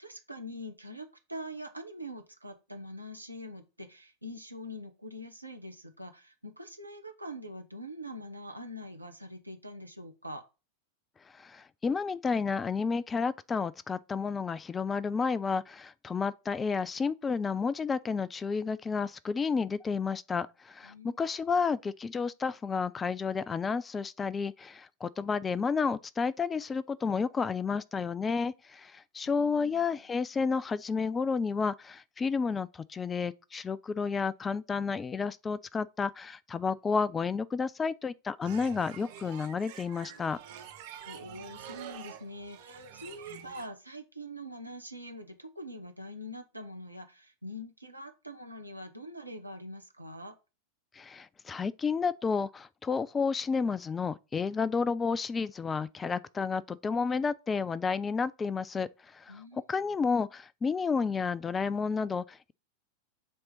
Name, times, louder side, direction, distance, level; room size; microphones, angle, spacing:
voice 1, 0.0-10.4 20.8-21.2 29.2-29.9 41.0-50.3 59.3-59.6, equal, 85° right, 1.0 m, -44 dB
voice 2, 11.3-40.4 50.9-62.5, left 5 dB, 15° left, 0.3 m, -31 dB
sound 1, 38.4-43.7, right 8 dB, 50° right, 1.0 m, -47 dB
7.5 x 3.0 x 5.4 m
figure-of-eight pair, 90°, 0 cm